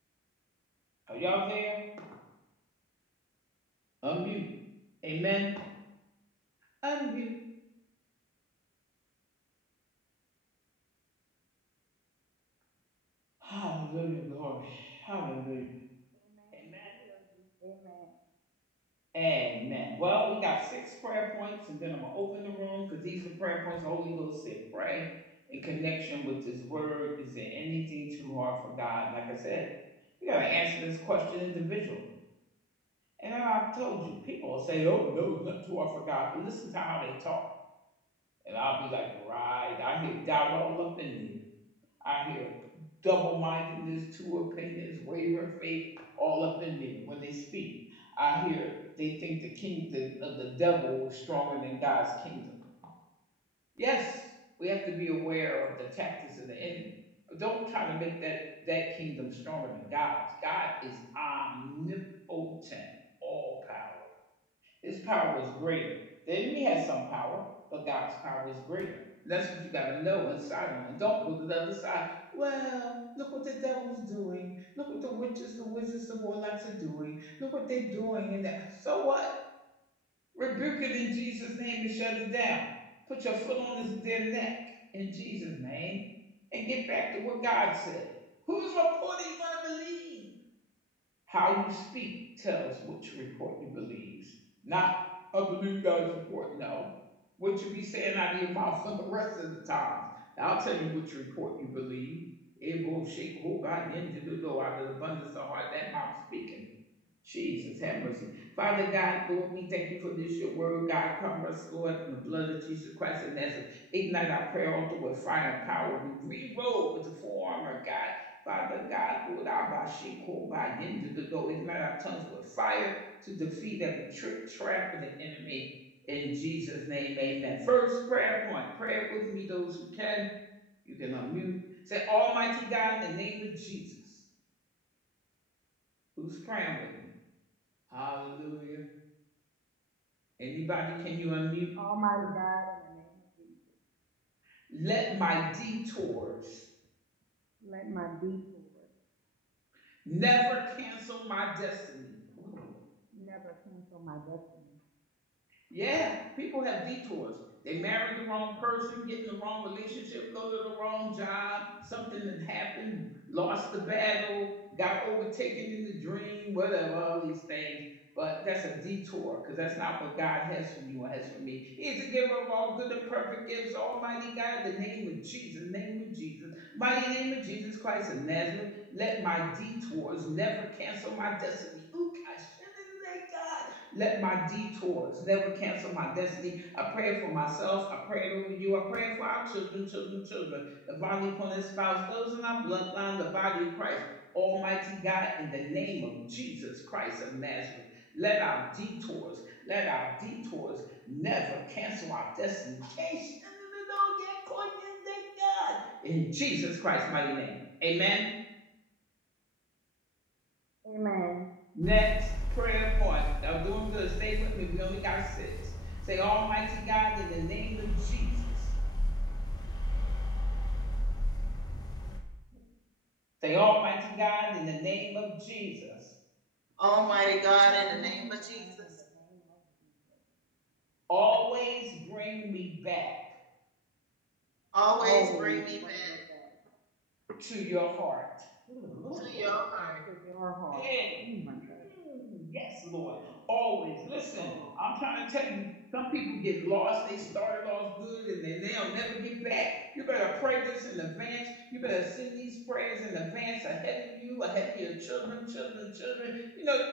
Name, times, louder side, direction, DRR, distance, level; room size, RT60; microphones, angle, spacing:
voice 1, 1.1-1.8 4.0-4.5 5.0-5.6 6.8-7.3 13.4-15.6 19.1-25.0 25.5-29.7 30.2-32.0 33.2-37.4 38.4-41.4 42.0-42.5 42.7-45.8 46.2-52.5 53.8-54.2 54.6-56.9 57.3-62.0 62.3-62.9 63.2-64.1 64.8-66.0 66.3-67.4 67.7-69.0 69.2-79.3 80.3-82.7 83.1-84.5 84.9-86.0 86.5-88.1 88.5-90.3 91.3-92.1 92.4-94.3 94.6-95.0 95.3-96.9 97.4-102.2 102.6-106.6 107.2-122.9 123.2-125.6 126.0-130.3 130.9-131.5 131.9-133.8 136.2-137.1 137.9-138.8 140.4-141.7 142.2-142.3 144.5-146.6 149.8-152.8 155.7-157.3 157.6-167.8 168.2-190.6 190.9-194.0 194.3-200.8 201.1-208.3 211.7-215.5 215.8-218.3 218.6-218.7 223.4-226.0 231.1-233.1 237.4-238.3 238.7-239.5 240.7-241.2 241.5-245.7 245.9-256.8, right 1 dB, 15° right, -4 dB, 1.5 m, -33 dB
voice 2, 17.6-18.1 141.8-143.0 147.6-148.6 153.1-154.4 210.8-211.5 228.6-228.7 235.0-236.5 240.1-240.9 241.2-241.9 243.1-243.3 244.4-244.7, right 4 dB, 55° right, 4 dB, 0.4 m, -35 dB
sound 1, 211.8-222.2, left 1 dB, 20° left, 0.5 m, -32 dB
voice 3, 226.8-228.7 234.7-236.2 239.1-240.0, right 3 dB, 85° right, 4 dB, 0.8 m, -27 dB
5.3 x 4.4 x 5.0 m, 0.90 s
head